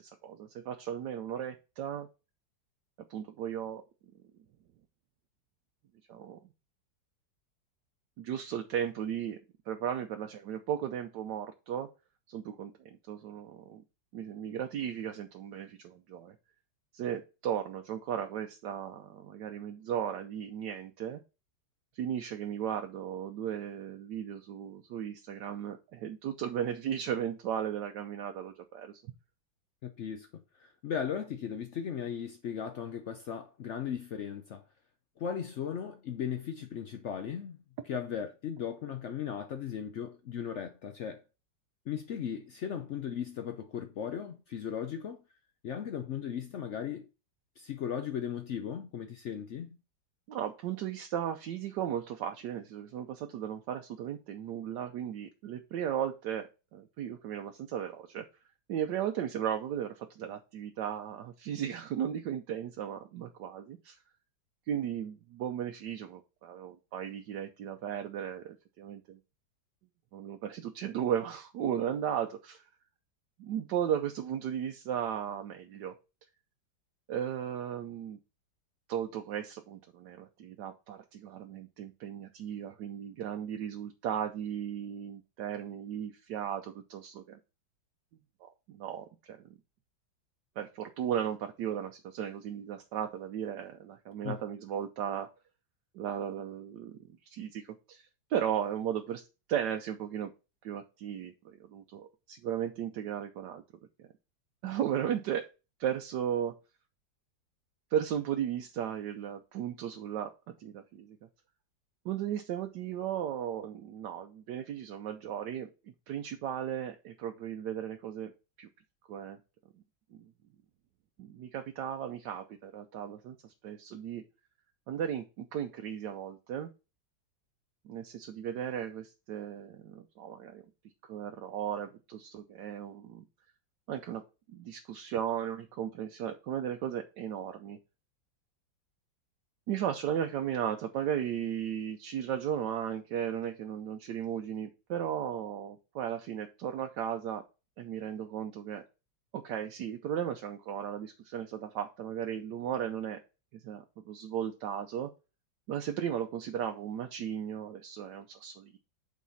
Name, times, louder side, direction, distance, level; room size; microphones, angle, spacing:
voice 1, 0.0-2.1 3.1-3.8 6.1-6.4 8.2-9.4 9.7-11.9 12.3-13.8 14.1-16.4 16.9-21.2 21.9-29.0 50.3-58.2 58.7-64.0 64.7-69.2 70.1-72.6 73.4-75.9 77.1-78.2 78.9-87.4 88.4-89.6 90.6-95.3 95.9-97.0 97.3-99.2 99.5-100.3 100.6-103.6 104.0-104.1 104.6-105.5 105.8-106.5 107.9-110.3 110.6-111.2 112.0-115.7 116.1-118.3 118.6-118.7 119.1-119.4 120.1-120.3 121.2-124.2 124.9-126.7 127.8-130.6 131.0-133.2 133.9-134.2 134.5-137.8 139.7-147.4 147.8-148.8 149.3-153.2 153.5-155.1 155.7-158.8, right 9 dB, 75° right, 1.2 m, -36 dB
voice 2, 29.8-30.3 30.5-34.6 35.2-37.6 37.9-41.2 41.9-45.2 45.6-47.1 47.6-49.8 94.2-94.4, left 8 dB, 90° left, 0.6 m, -37 dB
8.5 x 4.0 x 4.0 m
omnidirectional pair, 2.0 m